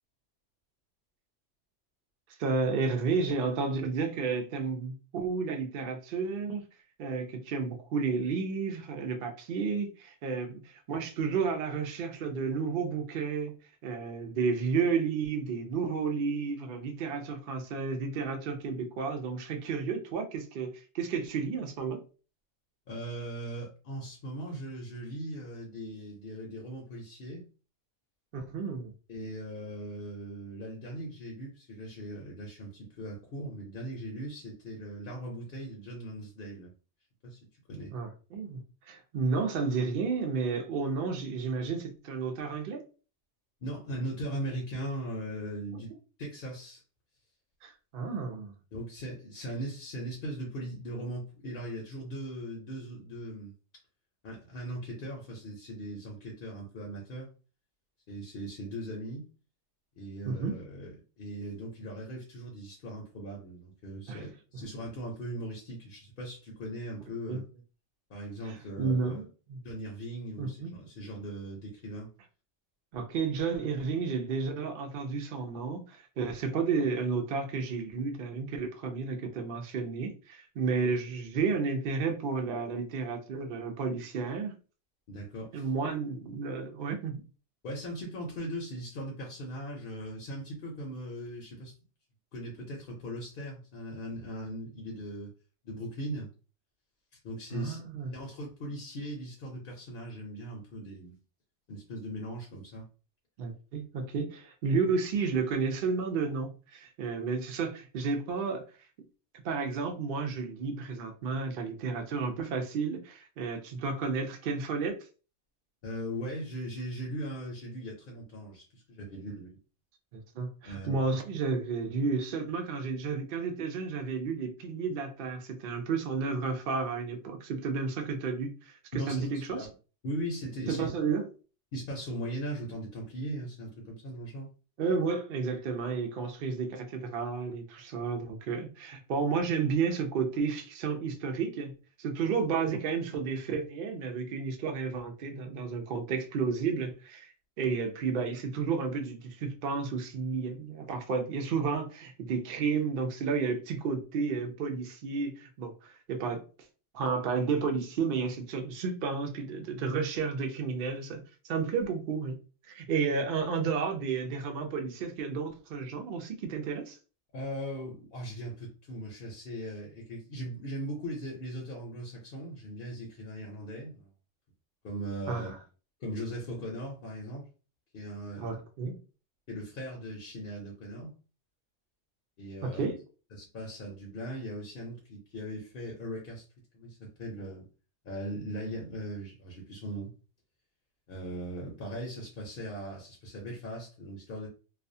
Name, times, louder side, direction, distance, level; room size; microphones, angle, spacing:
voice 1, 2.4-6.6 7.0-13.5 13.8-22.0 28.3-28.9 37.9-42.8 47.6-48.5 60.3-60.5 64.1-64.2 67.3-67.4 68.5-69.2 69.5-69.6 70.4-70.7 72.9-84.5 85.5-87.2 97.5-98.1 103.4-108.6 109.4-115.0 120.1-129.6 130.7-131.2 134.8-141.7 142.0-156.4 156.9-162.4 162.7-167.0 175.3-175.6 178.4-179.0 182.6-183.0, right 5 dB, 55° right, 0.6 m, -32 dB
voice 2, 22.9-27.5 29.1-36.7 37.2-37.4 37.7-37.9 43.6-45.9 46.2-46.8 48.7-53.5 54.2-57.3 58.1-59.3 60.0-67.5 68.1-69.2 69.6-72.1 85.1-85.7 87.6-91.7 92.3-95.3 95.6-96.3 97.2-97.8 98.1-101.2 101.7-102.8 115.8-119.6 120.6-121.0 128.9-129.7 130.0-130.9 131.7-134.5 167.3-174.1 174.8-175.5 176.0-177.5 177.9-178.5 179.5-181.1 182.4-182.8 183.3-186.4 186.7-187.6 188.0-190.1 191.1-194.5, right 1 dB, 55° left, 0.7 m, -39 dB
2.4 x 2.2 x 2.6 m
omnidirectional pair, 1.3 m